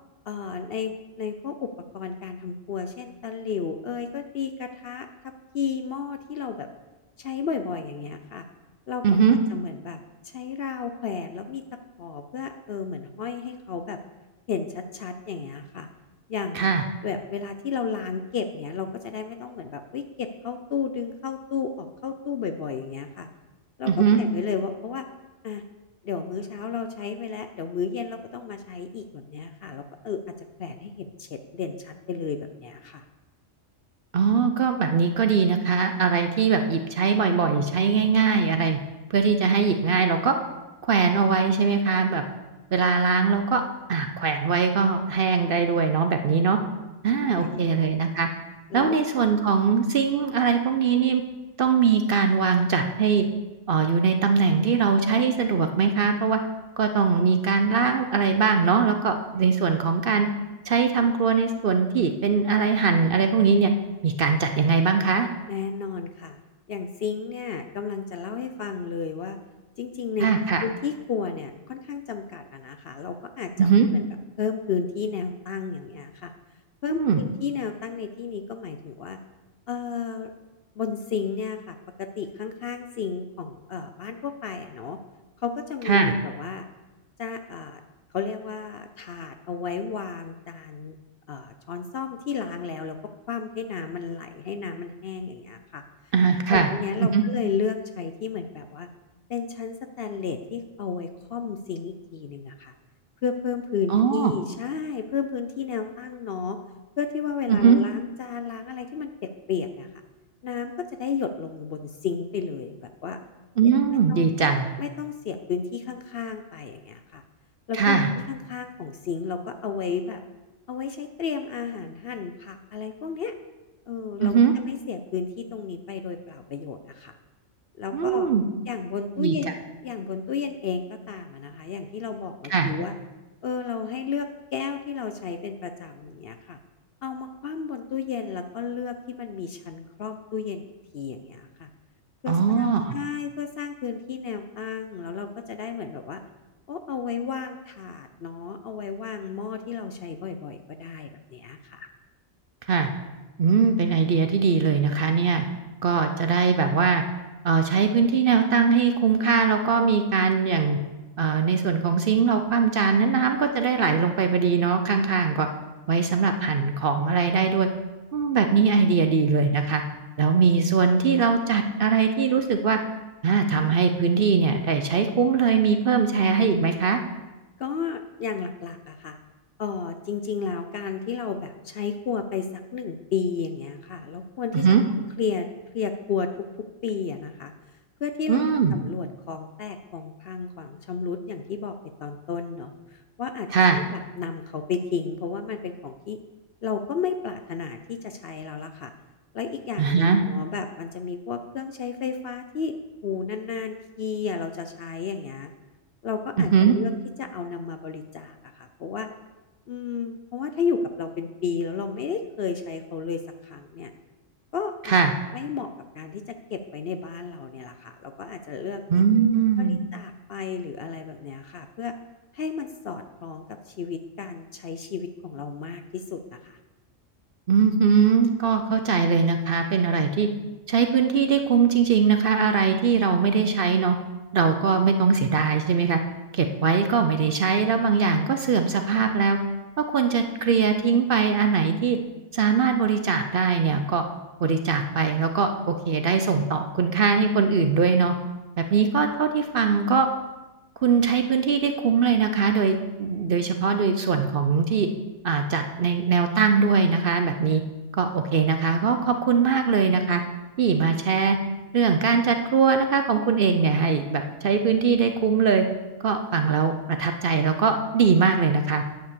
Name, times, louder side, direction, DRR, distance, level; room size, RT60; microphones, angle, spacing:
voice 1, 0.3-6.7 7.2-8.5 8.9-9.1 9.5-10.0 10.2-11.6 12.0-14.0 14.5-15.9 16.3-16.7 17.0-23.3 23.8-25.0 25.4-25.6 26.0-30.2 30.6-33.0 47.2-47.7 48.7-49.0 65.5-66.4 66.7-69.4 69.8-70.3 70.6-74.0 74.4-76.3 76.8-79.2 79.7-80.3 80.8-85.0 85.4-86.7 87.2-87.8 88.1-91.0 91.3-93.0 93.3-95.8 96.5-98.9 99.3-102.7 103.2-106.6 107.0-109.9 110.4-113.2 113.6-113.7 114.1-114.5 114.8-117.2 117.7-118.0 118.3-120.2 120.7-123.4 123.9-127.1 127.8-128.3 128.7-129.6 129.8-132.9 133.4-136.6 137.0-140.7 140.9-141.7 142.2-146.2 146.7-151.9 177.6-179.2 179.6-184.7 185.2-185.5 185.7-186.5 186.8-187.5 188.0-188.4 188.7-193.5 193.7-196.2 196.6-198.9 199.3-202.8 203.0-205.5 206.0-206.9 207.2-209.1 209.7-213.9 214.5-215.0 215.3-215.7 215.9-219.0 219.6-221.9 222.3-226.6, left 6 dB, 60° left, 8 dB, 0.7 m, -32 dB
voice 2, 9.0-9.4 16.5-16.8 23.9-24.2 34.1-38.8 39.1-40.4 40.8-42.2 42.7-43.6 43.9-46.6 47.0-48.3 48.7-51.2 51.6-53.2 53.7-56.4 56.8-60.3 60.7-63.7 64.0-65.3 70.2-70.6 73.6-73.9 76.9-77.2 85.9-86.1 96.1-96.7 97.1-97.2 103.9-104.3 107.5-107.8 113.6-114.7 117.7-118.1 124.2-124.5 127.9-128.4 129.2-129.3 132.5-132.7 142.3-142.9 152.7-152.9 153.4-155.5 155.8-157.0 157.4-160.8 161.2-165.5 165.9-167.7 168.1-169.8 170.2-172.8 173.2-177.0 184.5-184.8 188.3-188.7 193.5-193.8 199.8-200.2 206.4-206.7 214.9-215.1 218.9-219.8 227.5-230.3 230.7-234.0 234.3-236.0 236.3-239.4 239.8-242.0 242.3-244.0 244.4-248.1 248.6-250.1 250.8-254.9 255.2-257.6 258.0-260.2 260.6-261.4 261.7-265.6 266.0-268.8, right 6 dB, 55° right, 7 dB, 0.7 m, -21 dB
9.1 x 5.4 x 6.6 m, 1.1 s
omnidirectional pair, 1.3 m